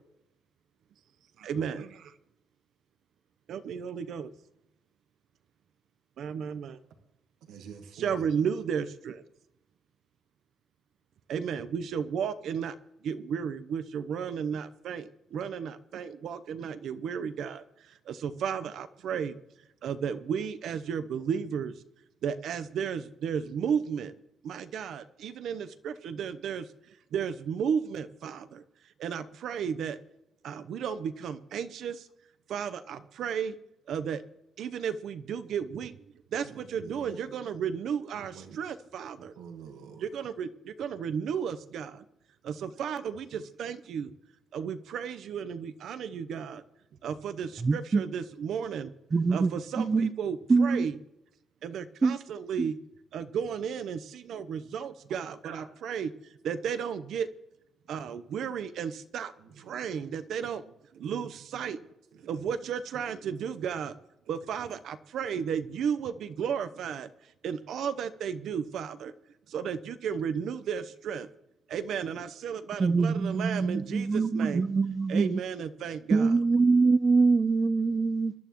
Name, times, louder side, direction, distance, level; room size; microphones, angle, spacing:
voice 1, 1.4-2.1 3.5-4.3 6.2-6.8 7.9-9.2 11.3-12.7 13.0-17.6 18.1-19.4 19.8-21.7 22.2-24.1 24.4-26.7 27.1-28.6 29.0-30.0 30.4-32.1 32.5-33.6 33.9-34.2 34.6-35.9 36.3-39.3 40.0-42.0 42.4-44.1 44.5-46.6 47.0-48.9 49.3-51.0 51.6-52.8 53.1-56.1 56.4-57.3 57.9-59.3 59.7-60.6 61.0-61.8 62.2-63.9 64.3-67.1 67.4-69.1 69.5-71.3 71.7-74.6 75.1-76.3, right 7 dB, 70° right, 0.8 m, -33 dB
voice 2, 7.5-8.1 36.4-37.4 38.2-38.7 39.2-40.0 55.1-55.7 59.6-60.0 61.0-61.1 61.6-61.7 62.1-62.2, right 7 dB, 90° right, 1.4 m, -48 dB
voice 3, 47.6-48.0 49.1-49.5 49.8-50.1 50.5-50.9 52.0-52.2 52.6-52.7 72.8-75.4 76.1-78.3, right 4 dB, 30° right, 0.5 m, -24 dB
24.0 x 11.5 x 3.1 m
cardioid pair, 90°, 0 cm